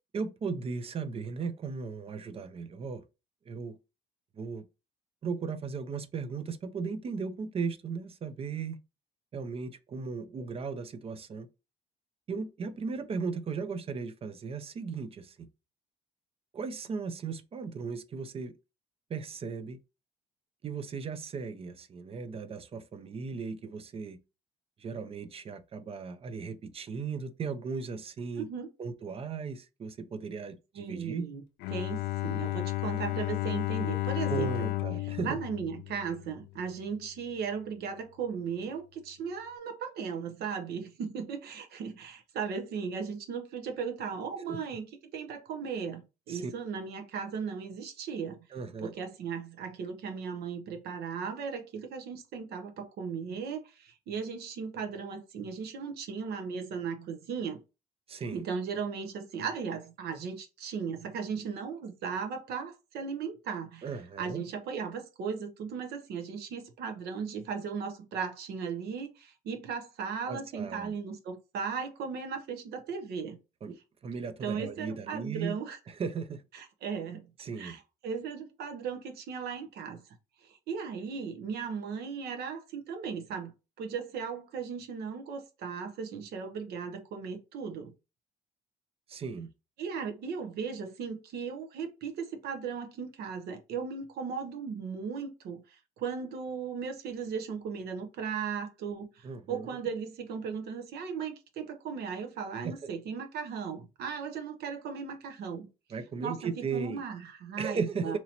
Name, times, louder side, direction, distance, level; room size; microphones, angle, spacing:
voice 1, 0.1-3.0 3.5-3.8 4.4-4.7 5.2-8.8 9.3-11.5 12.3-15.5 16.5-18.5 19.1-19.8 20.6-24.2 24.8-28.5 28.8-31.3 34.3-35.4 44.5-44.6 46.3-46.5 48.5-48.9 58.1-58.5 63.8-64.4 70.3-70.9 73.6-73.8 74.0-75.6 75.9-76.4 77.4-77.8 89.1-89.5 99.2-99.7 102.6-102.7 105.9-107.0 107.6-108.2, right 5 dB, 35° right, 0.5 m, -36 dB
voice 2, 28.4-28.7 30.7-31.4 31.7-34.7 35.0-44.8 45.1-46.0 46.3-48.4 48.8-57.6 58.3-63.9 64.2-73.4 74.4-75.8 76.5-77.3 77.6-80.0 80.4-87.9 89.8-105.7 106.2-108.2, right 6 dB, 70° right, 1.0 m, -37 dB
Bowed string instrument, 31.6-36.6, left 16 dB, 90° left, 0.4 m, -33 dB
3.0 x 2.7 x 4.2 m
cardioid pair, 110°, 17 cm